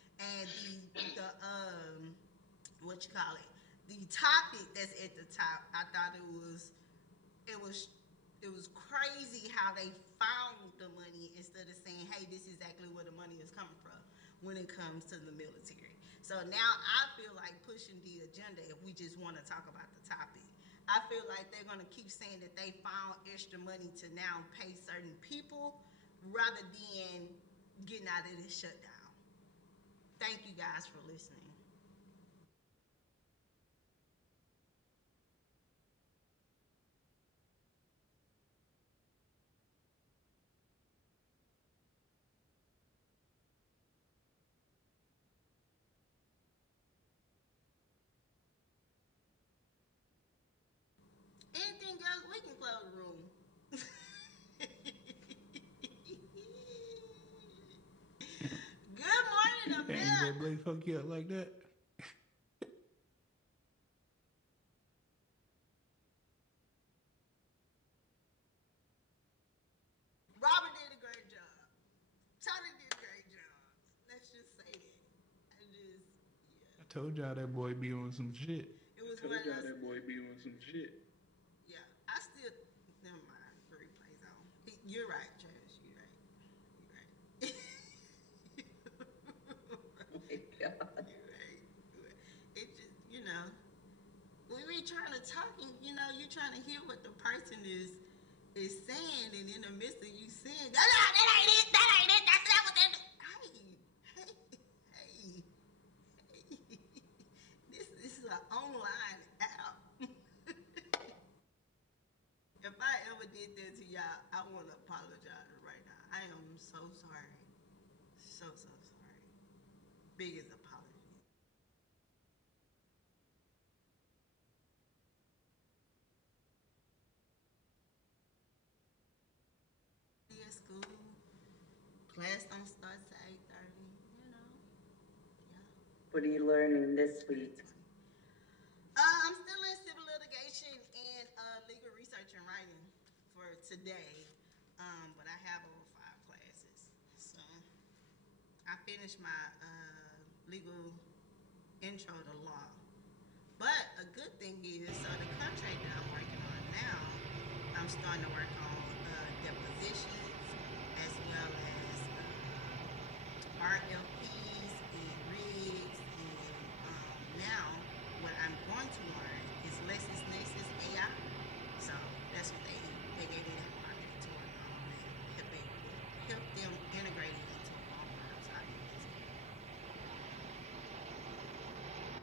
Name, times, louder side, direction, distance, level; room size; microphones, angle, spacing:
voice 1, 0.0-2.2 2.6-7.0 7.5-7.9 8.4-27.5 27.7-29.1 30.2-31.6 51.5-53.3 53.7-60.5 70.4-71.7 72.4-73.6 74.1-74.9 75.6-76.0 79.0-80.9 81.7-82.5 83.0-103.8 104.0-104.3 104.9-105.5 106.2-111.0 112.6-117.8 118.2-121.2 130.3-142.9 143.3-144.3 144.8-146.7 147.2-147.7 148.7-180.6, left 7 dB, 65° left, 1.3 m, -41 dB
voice 2, 59.9-61.5 62.0-62.1 76.9-78.7, equal, 5° right, 1.4 m, -41 dB
voice 3, 154.9-182.2, right 3 dB, 35° right, 2.1 m, -46 dB
24.5 x 18.5 x 5.9 m
head